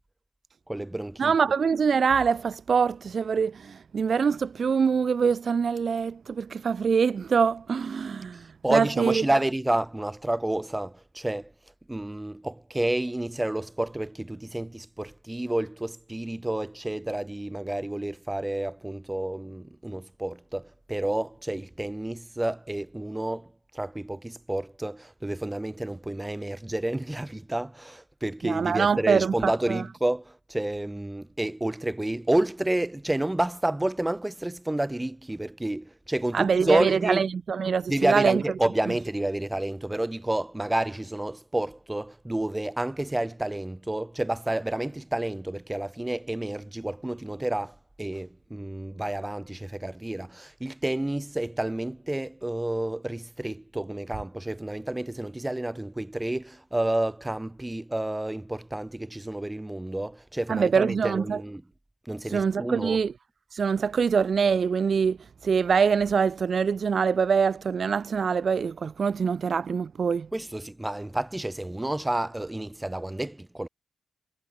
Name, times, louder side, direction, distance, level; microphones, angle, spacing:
voice 1, 0.7-1.3 8.6-11.5 11.9-37.2 37.9-61.6 62.1-63.0 70.3-73.7, right 1 dB, 10° right, 4.8 m, -30 dB
voice 2, 1.2-9.2 28.4-29.8 36.3-38.4 60.5-61.4 62.3-63.1 63.5-65.2 65.4-70.3, right 6 dB, 60° right, 3.4 m, -24 dB
cardioid pair, 85°, 0 cm